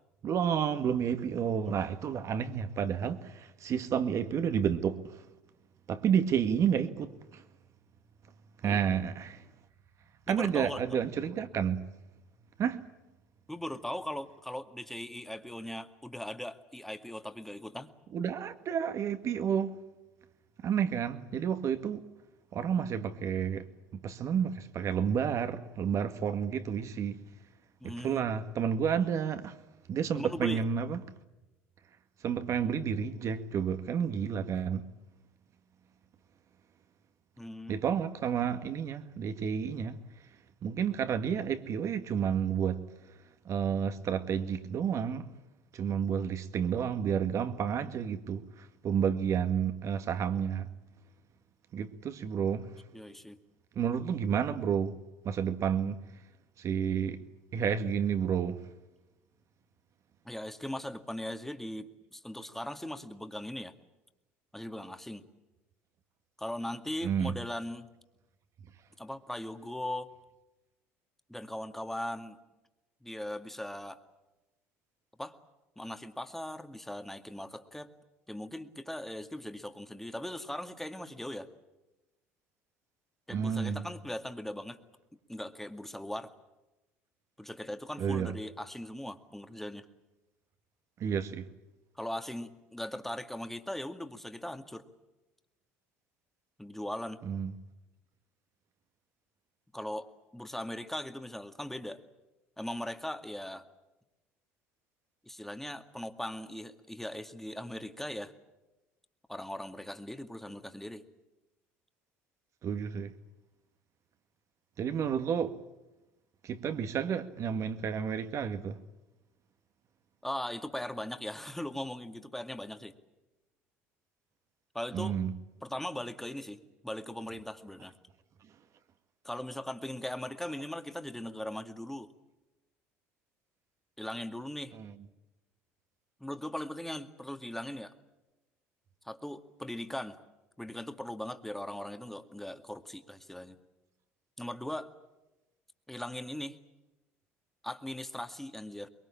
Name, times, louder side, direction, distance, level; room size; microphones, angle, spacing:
voice 1, 0.2-3.2 3.6-5.0 5.9-7.4 8.6-9.4 10.3-11.8 12.6-12.8 18.1-19.7 20.6-22.0 22.5-23.6 24.0-27.2 27.8-29.5 29.9-31.0 32.2-34.8 37.7-39.9 40.6-42.8 43.5-45.3 45.7-48.4 48.8-50.7 51.7-52.7 53.8-54.9 55.3-56.0 56.6-57.2 57.5-58.6 67.0-67.3 83.3-83.8 88.0-88.3 91.0-91.5 97.2-97.5 112.6-113.1 114.8-115.5 116.5-118.8 124.9-125.3 134.8-134.9, right 7 dB, 50° right, 1.9 m, -30 dB
voice 2, 8.6-9.0 10.3-10.8 13.5-17.9 27.8-28.2 30.1-30.6 37.4-37.8 52.9-53.4 60.2-63.7 64.5-65.3 66.4-67.9 69.0-70.1 71.3-72.4 73.0-74.0 75.2-75.3 75.8-77.9 78.3-81.5 83.3-84.8 85.3-86.3 87.4-89.9 92.0-94.9 96.6-97.2 99.7-100.1 100.3-102.0 102.6-103.6 105.3-108.3 109.3-111.0 120.2-122.9 124.7-125.2 125.6-127.9 129.2-132.1 134.0-134.7 136.2-137.9 139.0-140.2 140.6-143.6 144.4-144.9 145.9-146.6 147.6-148.9, left 1 dB, 5° left, 2.1 m, -39 dB
23.0 x 22.5 x 8.8 m
hypercardioid pair, 70°, 7 cm